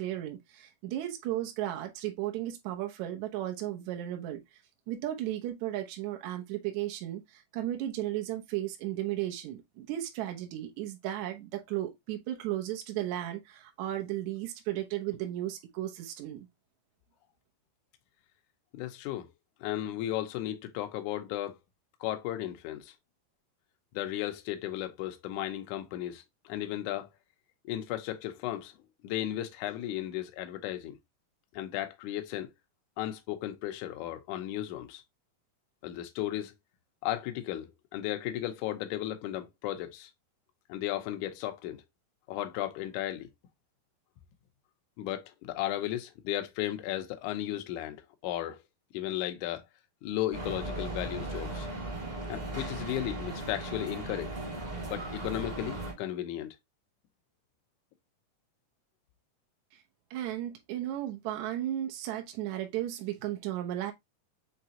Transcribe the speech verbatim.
clearing. These gross grass reporting is powerful but also vulnerable. Without legal protection or amplification, community journalism face intimidation. This tragedy is that the clo- people closest to the land are the least protected with the news ecosystem. That's true. And we also need to talk about the corporate influence, the real estate developers, the mining companies, and even the infrastructure firms. They invest heavily in this advertising, and that creates an unspoken pressure or on newsrooms. Well, the stories are critical, and they are critical for the development of projects, and they often get softened or dropped entirely. But the Aravallis, they are framed as the unused land or even like the low ecological value zones, and which is really which is factually incorrect, but economically convenient. And you know, once such narratives become normalized,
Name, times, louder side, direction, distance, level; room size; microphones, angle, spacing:
voice 1, 0.0-4.4 4.9-16.5 59.7-59.8 60.1-63.9, right 13 dB, 75° right, 1.7 m, -35 dB
voice 2, 18.7-19.3 19.6-21.6 22.0-22.9 23.9-27.1 27.7-28.7 29.0-31.0 31.5-32.5 33.0-35.0 35.8-36.5 37.0-40.1 40.7-41.8 42.3-43.3 45.0-48.6 48.9-49.6 50.0-51.7 52.3-54.4 54.9-56.6, left 13 dB, 75° left, 1.9 m, -35 dB
sound 1, 50.3-55.9, right 2 dB, 25° right, 0.9 m, -37 dB
5.9 x 3.3 x 2.7 m
omnidirectional pair, 4.2 m